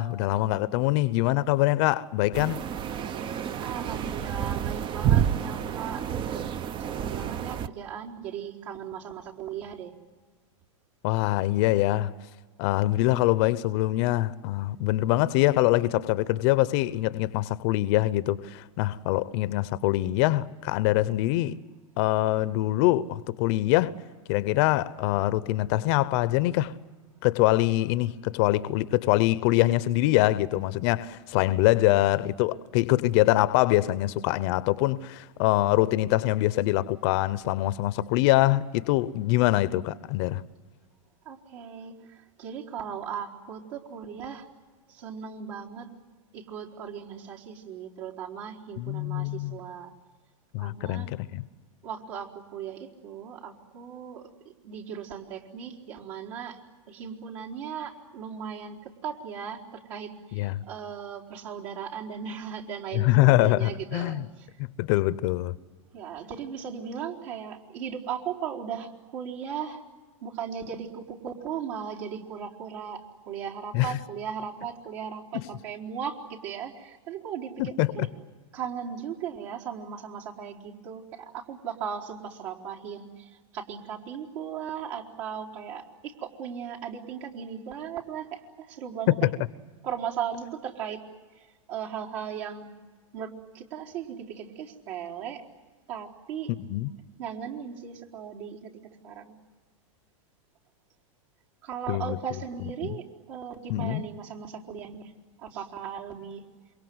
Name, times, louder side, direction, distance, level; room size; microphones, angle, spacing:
voice 1, 0.0-2.6 11.0-12.1 12.6-21.6 22.0-23.9 24.3-26.7 27.2-40.4 48.8-49.6 50.5-51.4 60.3-60.6 62.9-64.2 64.8-65.5 73.7-74.0 75.3-75.4 77.6-77.9 96.7-96.9 101.9-102.2 102.8-102.9 103.7-104.0, left 17 dB, 50° left, 0.8 m, -24 dB
sound 1, 2.3-7.7, right 9 dB, 30° right, 0.8 m, -29 dB
voice 2, 3.6-6.5 6.8-9.9 15.0-15.1 41.2-44.5 44.9-45.9 46.3-49.9 50.6-51.1 51.8-56.6 56.9-64.5 65.9-69.8 70.2-78.1 78.5-89.1 89.8-91.0 91.3-92.7 93.1-95.4 95.9-96.5 97.2-99.4 101.6-105.1 105.4-106.5, right 8 dB, 60° right, 4.3 m, -37 dB
28.0 x 24.5 x 7.9 m
hypercardioid pair, 125°, 18 cm